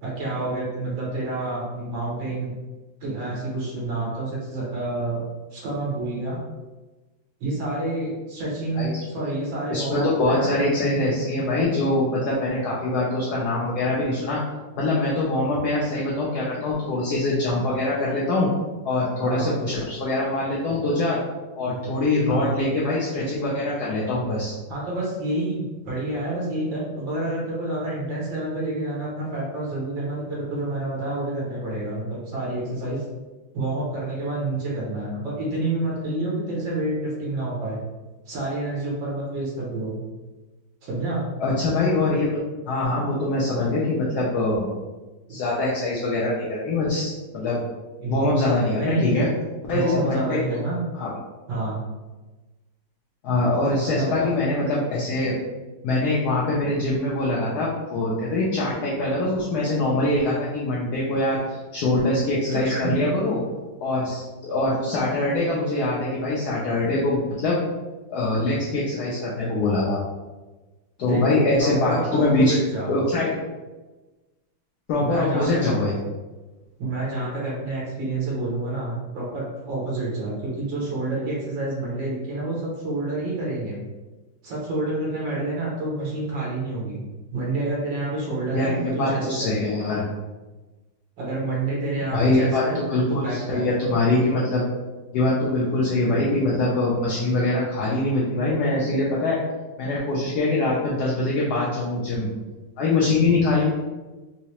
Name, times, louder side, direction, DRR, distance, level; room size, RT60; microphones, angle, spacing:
voice 1, 0.0-2.5 3.0-5.3 5.5-6.4 7.4-10.6 19.2-19.5 21.6-22.0 22.3-22.6 24.7-33.0 33.5-37.8 38.3-40.0 40.8-41.3 48.0-48.3 48.8-49.1 49.7-50.8 51.5-51.8 53.8-54.3 62.5-63.0 71.1-71.2 71.6-72.9 75.0-75.7 76.8-83.8 84.4-87.0 87.3-89.5 91.2-92.8 93.1-93.7, right 2 dB, 75° right, -5 dB, 1.9 m, -28 dB
voice 2, 9.7-14.4 14.8-18.5 18.8-21.2 21.5-24.5 41.4-42.4 42.7-44.7 45.3-47.6 48.1-49.3 49.7-50.4 50.9-51.1 53.2-55.3 55.8-63.4 63.8-67.6 68.1-70.0 71.0-72.5 72.9-73.3 74.9-75.9 88.5-90.1 92.1-94.6 95.1-99.4 99.8-102.3 102.8-103.6, left 2 dB, 70° left, -6 dB, 1.0 m, -23 dB
4.6 x 2.1 x 2.9 m, 1.2 s
omnidirectional pair, 2.1 m